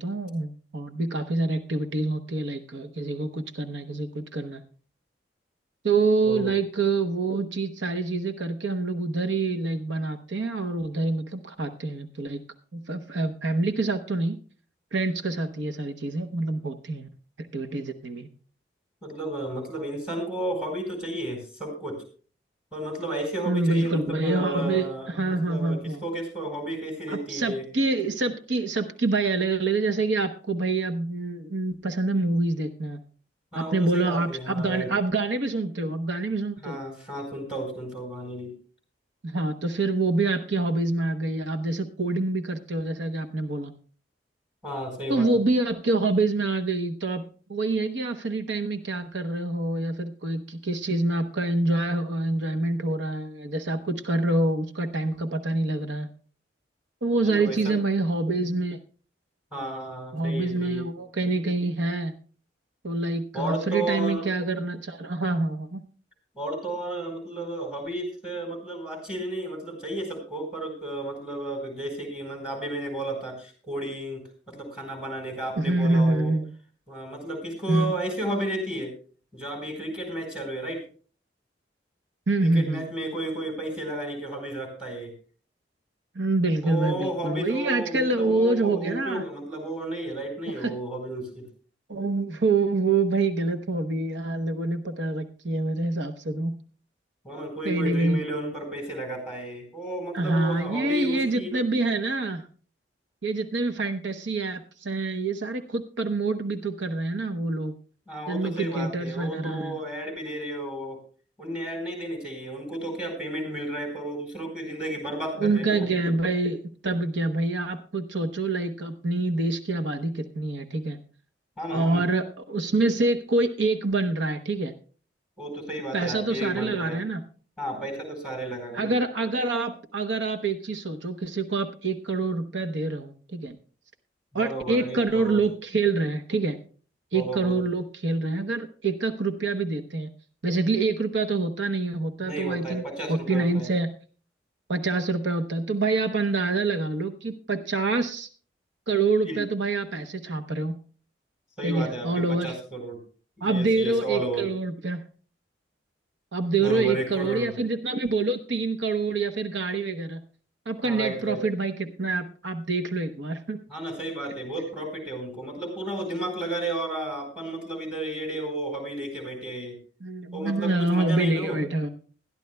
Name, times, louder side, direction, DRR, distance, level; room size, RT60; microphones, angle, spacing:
voice 1, 0.0-4.6 5.8-12.4 12.7-14.4 14.9-17.1 17.4-18.3 23.5-26.0 27.1-33.0 33.5-36.8 39.2-43.7 45.1-47.2 47.5-56.1 57.0-58.8 60.1-62.1 62.8-65.8 75.6-76.5 77.7-77.9 82.3-82.9 86.1-89.2 90.6-90.7 91.9-96.6 97.6-98.2 100.1-102.4 103.2-107.7 108.3-109.8 115.4-121.0 121.7-124.7 125.9-127.2 128.7-133.6 134.3-136.6 137.1-140.1 140.4-142.8 143.1-143.9 144.7-148.3 148.9-150.8 151.6-152.5 153.4-155.0 156.3-160.2 160.7-163.6 170.0-171.9, right 3 dB, 80° right, 7 dB, 0.9 m, -26 dB
voice 2, 19.0-22.0 22.7-27.6 33.5-34.9 36.6-38.5 44.6-45.3 57.2-57.8 59.5-60.9 63.3-64.3 66.3-76.3 76.9-78.9 79.3-80.8 82.4-85.1 86.6-91.4 97.2-101.5 108.1-111.0 111.4-115.9 121.6-122.0 125.4-127.0 127.6-128.9 134.3-135.4 137.1-137.6 142.2-143.7 149.2-149.4 151.6-153.0 153.4-154.5 156.6-157.5 160.8-161.4 163.7-169.8 170.3-171.6, right 1 dB, 5° right, 2 dB, 4.5 m, -33 dB
21.0 x 12.0 x 2.2 m, 0.40 s
head